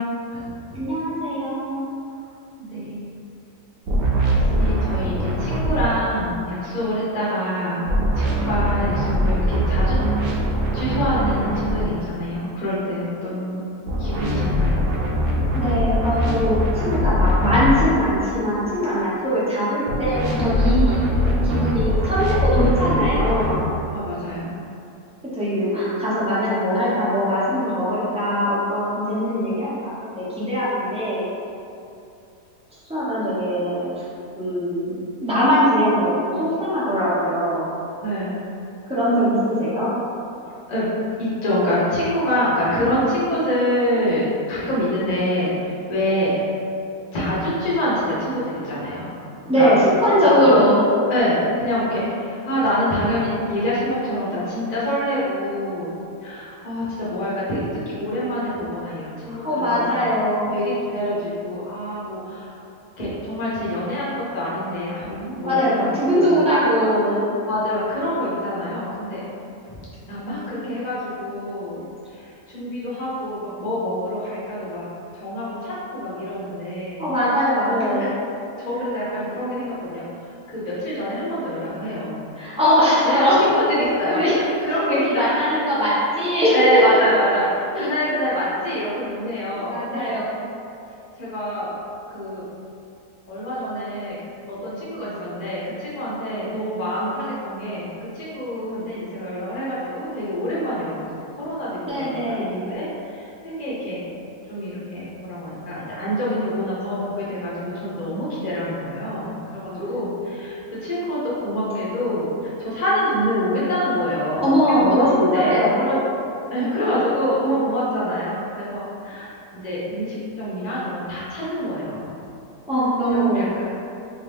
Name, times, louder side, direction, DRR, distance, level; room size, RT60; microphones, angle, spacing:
voice 1, 0.0-0.8 2.6-3.0 4.5-7.9 8.1-10.0 10.7-13.6 14.0-14.8 23.9-24.5 38.0-38.3 40.7-40.9 41.2-46.3 47.1-49.1 49.6-49.7 50.2-50.5 51.1-55.9 56.2-60.0 60.5-62.5 63.0-66.4 66.7-69.2 70.0-71.8 72.1-74.8 75.1-77.1 77.6-78.1 78.6-80.0 80.5-82.2 83.0-85.4 86.5-90.2 91.2-91.8 92.1-92.4 93.3-94.2 94.5-101.1 101.4-104.0 104.5-116.1 116.5-122.1 123.1-123.6, equal, 35° left, -7 dB, 0.8 m, -26 dB
voice 2, 0.7-1.8 15.5-23.7 25.3-31.3 32.9-33.9 34.4-37.7 38.9-39.9 49.5-50.8 59.3-60.5 65.4-67.2 77.0-78.1 82.4-83.4 84.1-84.3 84.9-87.0 87.7-87.8 89.7-90.3 101.8-102.5 109.8-109.9 114.3-115.8 122.7-123.5, equal, 10° right, -10 dB, 0.3 m, -21 dB
sound 1, 3.9-5.9 7.9-11.8 13.9-17.8 19.9-23.6, equal, 70° right, 1.1 m, -21 dB
3.0 x 2.9 x 3.4 m, 2.6 s
omnidirectional pair, 1.7 m